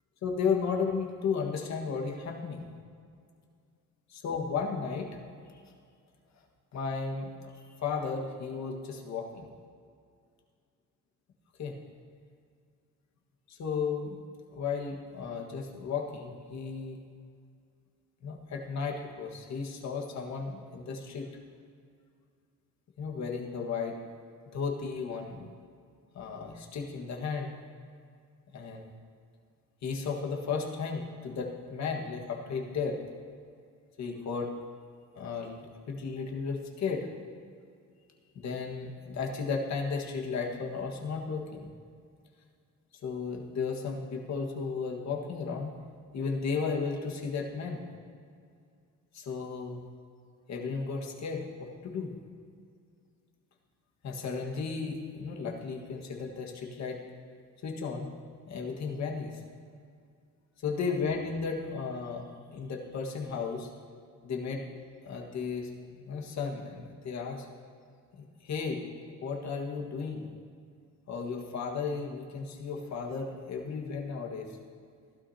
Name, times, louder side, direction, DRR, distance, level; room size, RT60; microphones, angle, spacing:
voice 1, 0.2-2.7 4.1-5.2 6.7-9.5 11.6-11.8 13.5-14.2 14.5-17.0 18.2-21.3 23.0-24.0 24.5-25.5 26.1-27.6 28.5-28.9 29.8-33.0 34.0-34.5 35.2-37.1 38.4-41.7 43.0-45.7 46.1-47.9 49.1-49.8 50.5-52.1 54.0-57.0 57.6-58.1 58.5-59.4 60.6-62.2 62.5-63.7 64.2-64.6 65.0-65.7 66.0-67.5 68.1-68.8 69.2-70.3 71.1-74.5, left 5 dB, 55° left, 1 dB, 1.6 m, -34 dB
16.0 x 12.0 x 2.8 m, 2.2 s
cardioid pair, 140°, 33 cm